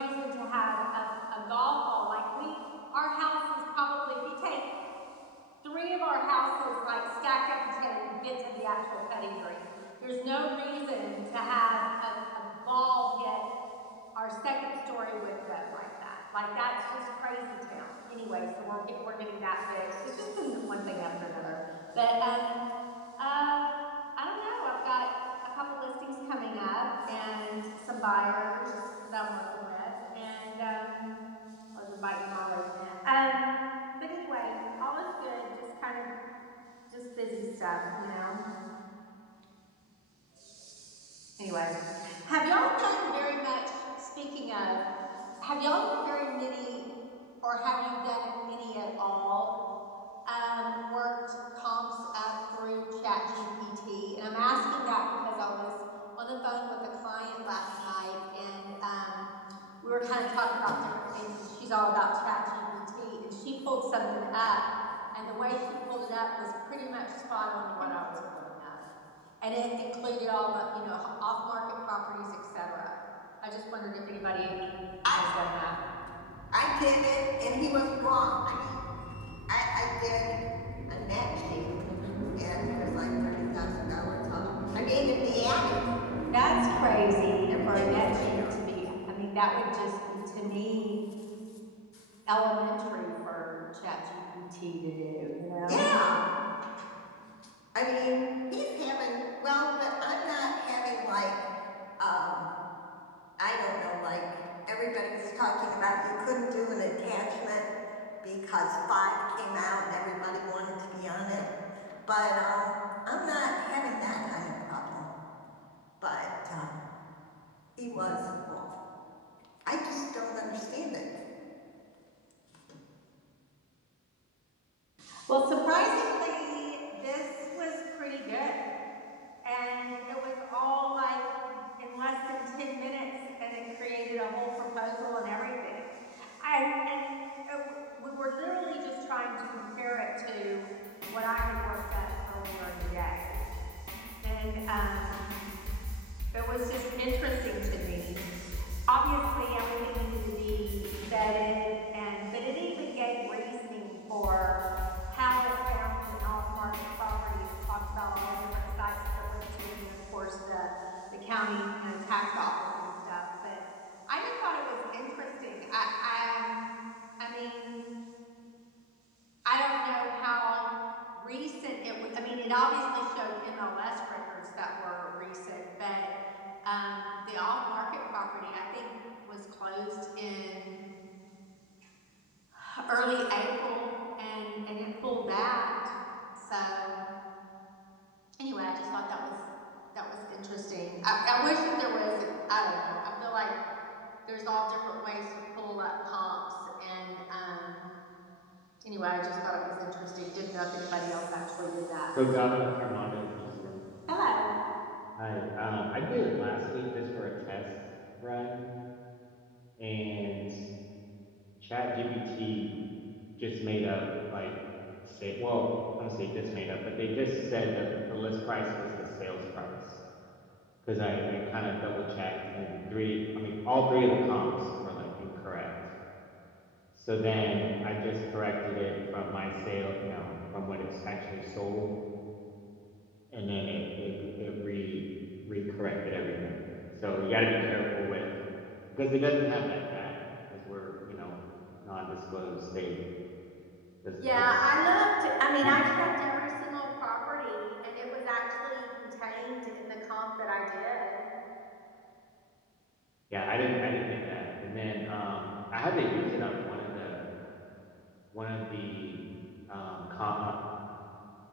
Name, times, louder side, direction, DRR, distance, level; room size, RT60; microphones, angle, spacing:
voice 1, 0.0-2.6 2.9-4.6 5.6-9.7 10.0-13.4 14.1-21.6 21.9-22.6 23.2-23.7 24.2-25.1 25.4-28.7 29.1-31.1 31.7-33.5 34.0-36.1 36.9-38.5 40.4-43.8 44.2-44.8 45.2-46.8 47.4-49.5 50.3-55.7 56.1-56.8 57.0-59.3 59.8-64.6 65.1-68.8 69.4-72.3 72.5-73.0 73.4-74.5 75.2-75.8 86.3-91.0 92.3-95.9 96.6-96.9 125.0-127.2 127.5-128.7 129.4-131.2 131.5-133.1 133.4-135.8 136.1-140.7 141.1-143.4 144.2-145.4 146.3-154.6 155.1-156.7 157.0-160.7 161.1-163.6 164.1-166.7 167.2-167.8 169.4-170.7 171.2-176.1 176.6-178.9 179.3-180.8 182.5-183.9 184.2-185.7 186.5-187.1 188.4-189.3 189.9-193.5 194.3-196.4 196.8-197.9 198.8-202.1 204.1-204.5 244.2-251.3, right 2 dB, 85° right, 0 dB, 0.8 m, -33 dB
sound 1, 74.2-88.3, right 1 dB, 50° right, 0.6 m, -37 dB
voice 2, 76.5-78.8 79.1-80.4 80.9-81.7 82.0-85.8 87.5-88.5 95.7-96.2 97.7-101.4 102.0-102.5 103.4-104.2 104.7-107.6 108.2-111.5 111.7-112.7 113.1-115.1 116.0-116.7 117.8-118.2 118.5-118.6 119.6-121.1 122.7-122.8, left 1 dB, 65° left, 0 dB, 0.8 m, -31 dB
sound 2, 140.8-151.3 154.2-159.8, equal, 20° right, 0.8 m, -37 dB
voice 3, 202.1-203.9 205.2-207.6 208.2-208.6 209.8-210.7 211.7-212.7 213.4-214.5 215.1-215.7 216.0-219.9 220.9-225.7 227.0-232.0 233.3-235.0 235.4-236.7 237.0-238.3 238.9-240.2 240.5-241.4 241.7-243.0 244.0-244.4 245.6-245.7 253.3-257.2 258.3-259.2 259.7-260.5, equal, 10° left, -3 dB, 0.7 m, -33 dB
7.5 x 3.9 x 3.4 m, 2.7 s
head